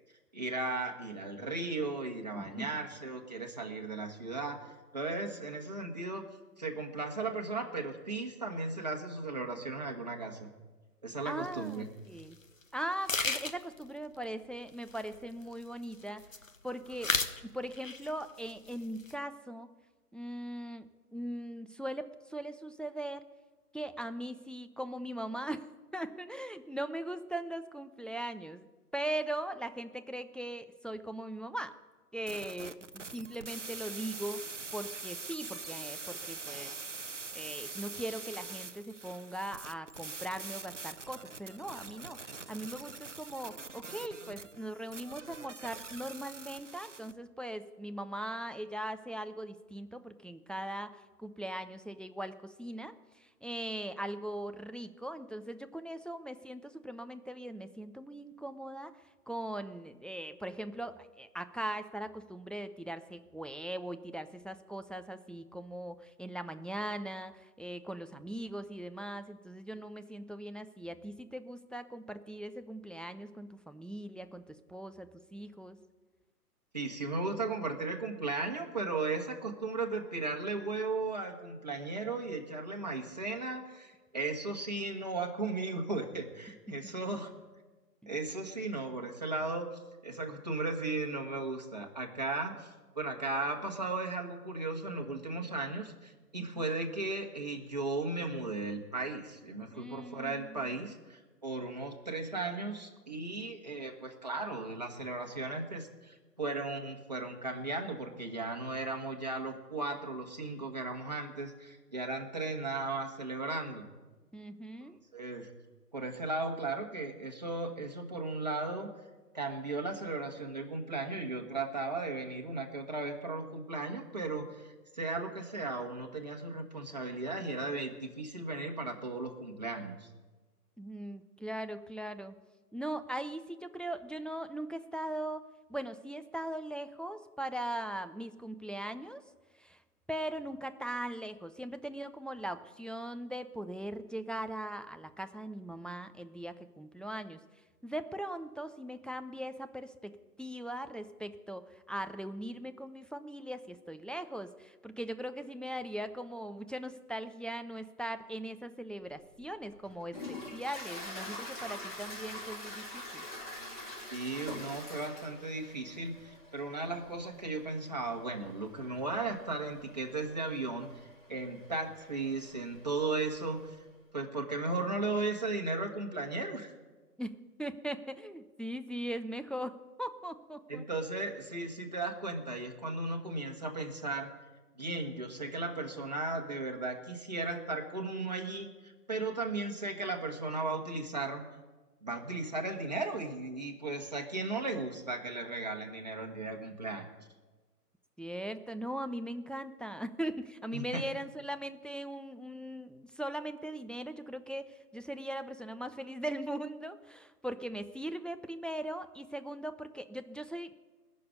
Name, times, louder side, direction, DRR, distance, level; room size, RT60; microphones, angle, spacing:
voice 1, 0.3-4.6 4.9-6.2 6.6-10.5 11.0-11.9 76.7-87.3 88.1-89.7 90.0-92.7 92.9-113.8 115.1-115.5 115.9-118.9 119.3-130.1 164.1-170.9 171.3-173.8 174.1-176.7 180.7-184.3 184.8-191.4 192.0-197.1 200.7-201.0, right 3 dB, 25° right, 1 dB, 1.3 m, -36 dB
voice 2, 2.4-2.7 11.2-12.4 12.7-16.3 16.6-19.7 20.1-23.3 23.7-25.6 25.9-31.8 32.1-36.7 37.3-58.9 59.3-75.8 86.5-86.8 88.0-88.1 96.4-96.7 99.7-100.9 114.3-115.0 130.8-132.3 132.7-135.4 135.7-139.2 139.6-139.8 140.1-147.4 147.8-150.1 150.4-163.3 177.2-180.9 198.2-210.7, right 1 dB, ahead, 8 dB, 0.4 m, -40 dB
breaking bones, 11.5-11.6 12.2-12.3 12.6-12.7 13.1-13.8 14.7-15.6 15.9-16.6 16.9-17.4 17.7-18.2 18.5-19.1, left 3 dB, 55° left, 1.1 m, -33 dB
sound 1, 32.3-47.1, right 4 dB, 50° right, 0.6 m, -44 dB
Toilet flush, 159.1-173.8, left 1 dB, 30° left, 3.6 m, -46 dB
19.5 x 6.8 x 9.5 m, 1.3 s
figure-of-eight pair, 165°, 48 cm